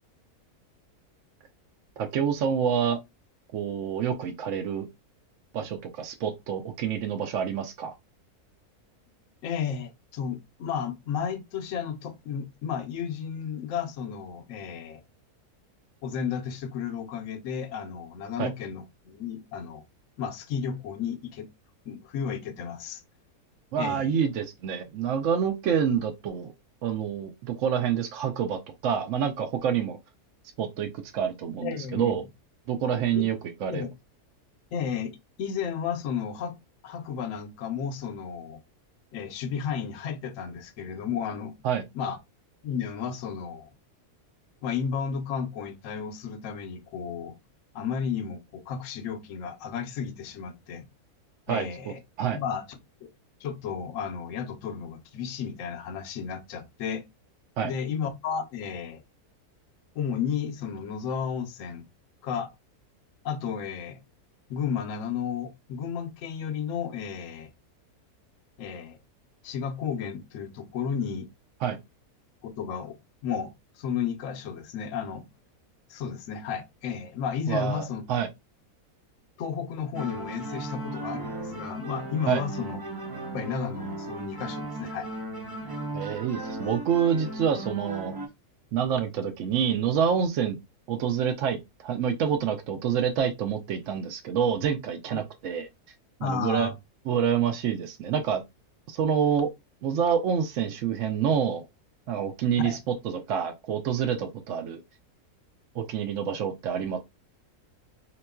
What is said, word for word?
竹雄さんは、こう、よく行かれる場所とかスポット、お気に入りの場所ありますか？えーっと、まあ、毎年、あの、と、んまあ、友人が、その、えーお膳立てしてくれるおかげで、あの、長はい。野県の方に、あの、まあ、スキー旅行に行け、冬は行けてます。わあ、えいいですね。長野県だと、あの、どこら辺ですか？白馬とか、まあなんか他にもスポットいくつかあると思うんですけーど、どこら辺にいよく行かれます？ええー以前は、その、は白馬なんかも、その、えー守備範囲に入ってたんですけれども、あの、はい。まあ、近年は、その、まあ、インバウンド観光に対応するために、こう、あまりにもこう各種料金が上がりすぎてしまって、はい。そう。えはい。ーまあ、ちょっと、ちょっと、あの、宿取るのが厳しいみたいな話になっちゃって、はい。で、今は、えー主にその野沢温泉か、あと、えー群馬、長野、群馬県よりの、えーえー志賀高原というところにはい。ことが、もう、そのに箇所ですね。あの、そうですね。はい。えーまあ、以前はその、は、はい。東北の方にも遠征したことがあるんですが、まあ、今はい。はその、やっぱり長野のそのに箇所ですね。はい。えー、いいです。僕、実はその、長野行った時に、野沢温泉訪れたい、はまあ、行ったことなくて訪れたいと思っていたんですけど、前回行けなくて、あの、うらや、あ羨ましいですね。なんか、その、野沢温泉周辺の、なんかお気にあ、はい。入りスポットとか、こう、訪れたことあるお気に入りの場所ってあります？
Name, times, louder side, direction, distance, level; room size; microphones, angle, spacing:
voice 1, 2.0-3.0 3.5-4.9 5.5-7.9 18.4-18.5 23.7-26.5 26.8-30.0 30.6-32.2 32.7-33.9 41.6-41.8 51.5-52.4 57.6-57.7 71.6-71.8 77.5-78.3 82.3-82.4 85.9-88.2 88.7-90.6 90.9-95.7 96.2-96.7 97.1-98.4 98.9-99.5 99.8-101.7 102.1-104.8 105.7-107.0, right 8 dB, 70° right, 0.8 m, -27 dB
voice 2, 9.4-15.0 16.0-19.8 20.2-21.5 21.9-23.0 23.8-24.1 31.6-32.2 33.1-33.3 33.7-33.9 34.7-35.1 35.4-36.6 36.8-38.6 39.1-41.5 41.9-42.2 42.6-43.7 44.6-47.3 47.7-50.9 51.5-52.0 52.3-53.1 53.4-57.0 57.6-59.0 59.9-61.9 62.2-62.5 63.2-64.0 64.5-67.5 68.6-69.0 69.4-71.3 72.4-73.0 73.2-75.3 75.9-78.0 79.4-82.8 83.3-85.1 95.1-95.2 96.2-96.7 102.6-102.8, left 7 dB, 65° left, 0.9 m, -33 dB
sound 1, 79.9-88.3, right 2 dB, 40° right, 0.3 m, -36 dB
4.3 x 2.9 x 2.2 m
omnidirectional pair, 1.6 m